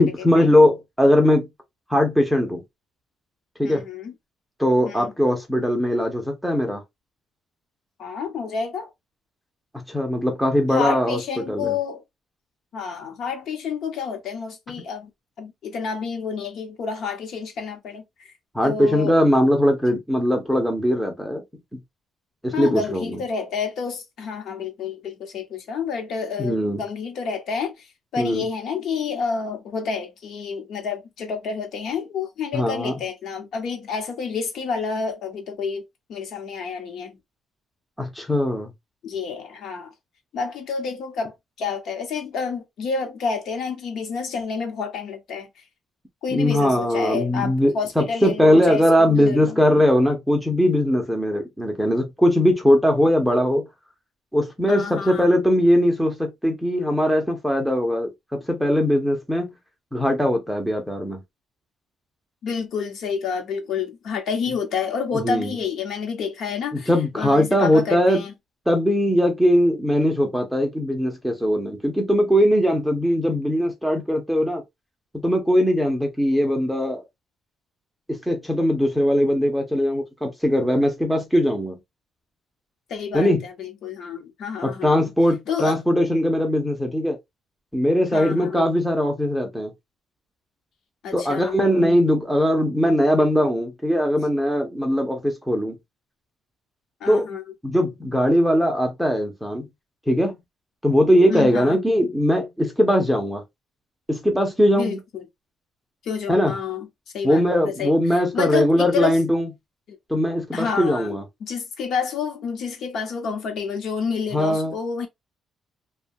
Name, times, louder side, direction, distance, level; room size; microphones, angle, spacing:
voice 1, 0.0-1.5 1.9-2.6 3.6-3.8 4.6-6.8 9.9-11.7 18.5-21.4 22.4-23.2 26.4-26.8 28.2-28.4 32.5-32.9 38.0-38.7 46.3-53.7 54.3-58.1 58.5-59.5 59.9-61.2 65.2-65.5 66.9-68.2 68.7-74.6 75.2-77.0 78.1-81.8 83.1-83.4 84.6-87.2 87.7-89.7 91.1-95.7 97.1-97.3 97.6-99.6 100.1-100.4 100.8-103.4 104.1-105.0 106.3-106.5 107.2-109.5 110.1-111.2 114.3-114.7, equal, ahead, 0.6 m, -20 dB
voice 2, 3.6-4.1 4.8-5.1 8.0-8.9 10.7-12.0 12.7-15.1 15.4-18.3 18.6-19.3 22.5-37.2 39.0-39.9 40.3-45.6 46.2-49.6 54.7-55.3 62.4-68.3 82.9-85.1 85.5-85.8 88.1-88.7 91.0-91.6 97.0-97.4 101.3-101.8 104.8-105.2 106.0-106.9 107.1-109.2 110.5-115.1, left 5 dB, 60° left, 0.9 m, -29 dB
2.7 x 2.2 x 2.6 m
cardioid pair, 160°, 0 cm